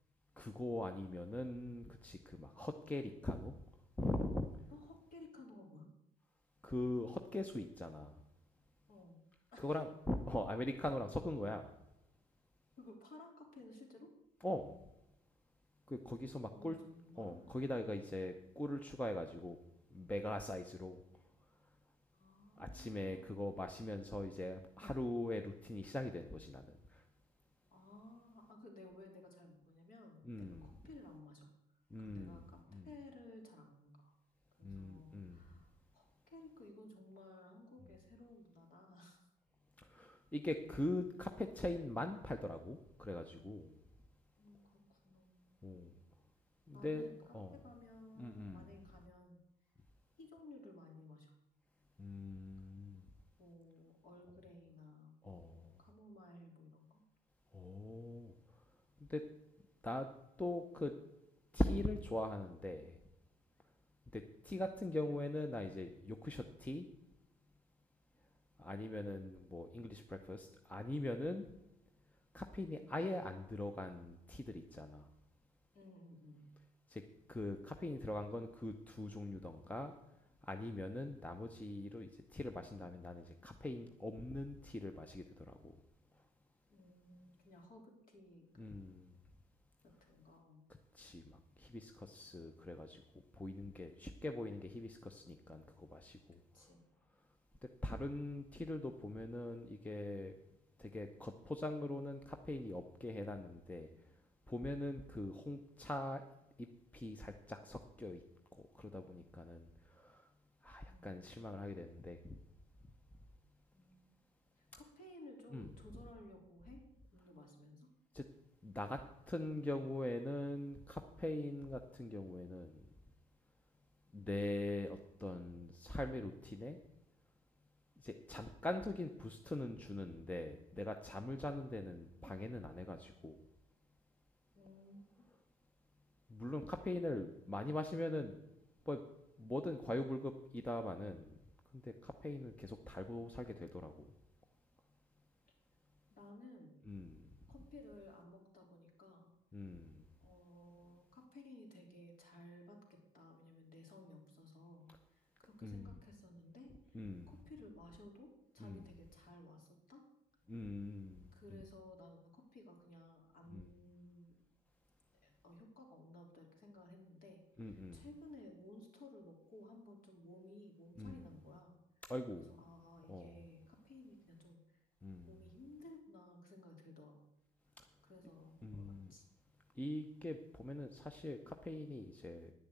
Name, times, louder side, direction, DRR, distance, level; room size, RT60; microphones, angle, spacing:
voice 1, 0.4-3.5 4.0-4.5 6.6-8.1 9.6-11.7 14.4-14.7 15.9-16.8 17.2-19.6 19.9-21.0 22.6-26.7 26.9-27.0 30.2-30.7 31.9-32.9 34.6-35.4 39.9-43.7 45.6-45.9 46.7-47.0 47.3-47.6 48.2-48.7 52.0-53.0 55.2-55.6 57.5-58.3 59.1-59.2 59.8-60.1 60.4-60.9 61.5-63.0 64.1-66.9 68.6-71.5 72.3-75.1 76.9-77.0 77.3-79.9 80.4-85.7 88.6-89.1 90.9-93.0 93.4-96.4 97.8-100.3 100.8-103.9 104.5-106.2 106.6-106.7 106.9-108.2 108.5-109.7 109.9-110.2 110.6-112.4 115.5-115.7 118.1-118.2 118.6-119.0 119.3-122.8 124.1-126.8 128.0-133.3 136.3-138.4 138.9-139.0 139.4-141.3 141.7-144.1 146.9-147.2 149.5-149.9 155.6-156.0 156.9-157.3 158.6-158.8 160.5-161.6 163.5-163.7 167.6-168.0 171.0-171.2 172.1-172.5 173.1-173.3 175.0-175.3 178.6-179.1 179.8-182.5, left 1 dB, 10° left, 6 dB, 0.7 m, -42 dB
voice 2, 4.7-5.9 8.9-9.2 9.5-9.7 12.8-14.1 16.5-17.5 22.1-23.3 27.7-31.5 32.0-34.1 34.6-39.3 44.4-45.6 46.7-47.2 47.5-49.4 50.2-51.3 53.4-57.0 75.7-76.5 86.7-88.6 89.8-90.6 96.5-96.8 110.9-111.2 113.7-114.1 114.6-116.8 117.1-117.9 134.5-135.3 146.1-146.7 147.5-149.3 150.2-157.0 157.3-160.1 160.5-160.6 161.3-164.4 165.2-171.8 172.4-174.8 175.3-177.2 178.0-179.3, left 2 dB, 55° left, 1 dB, 3.4 m, -57 dB
10.0 x 6.8 x 8.2 m, 0.87 s
cardioid pair, 110°, 17 cm